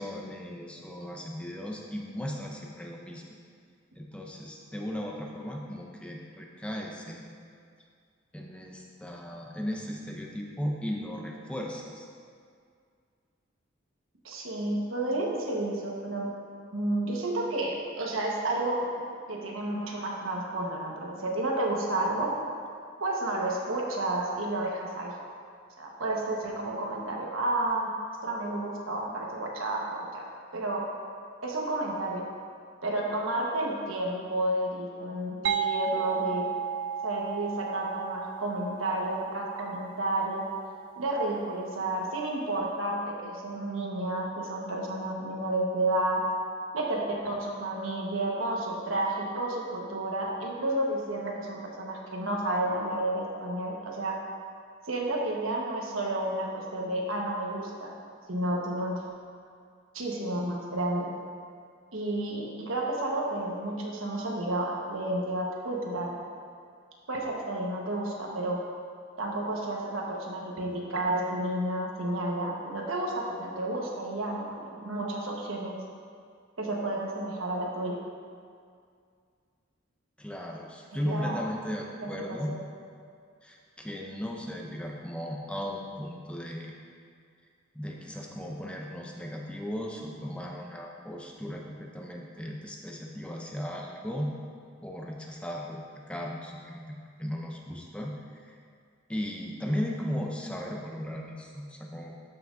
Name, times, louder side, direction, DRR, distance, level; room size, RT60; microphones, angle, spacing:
voice 1, 0.0-3.4 4.0-7.4 8.3-12.1 80.2-82.6 83.4-86.7 87.7-94.3 94.8-96.8 97.2-98.6 99.1-102.1, equal, 5° left, 0 dB, 0.5 m, -36 dB
voice 2, 14.2-16.3 16.7-18.8 19.3-22.3 23.0-25.1 25.8-27.9 28.2-30.3 30.5-30.8 31.4-32.2 32.8-36.4 37.0-40.5 41.0-46.2 46.7-54.2 54.9-58.0 58.3-59.0 59.9-61.1 61.9-66.1 67.1-68.6 69.2-75.8 76.6-78.0 81.0-81.4 82.0-82.6, right 1 dB, 85° right, -1 dB, 1.2 m, -31 dB
sound 1, 35.4-40.9, right 7 dB, 65° right, 0.4 m, -34 dB
12.5 x 5.8 x 2.6 m, 2.2 s
head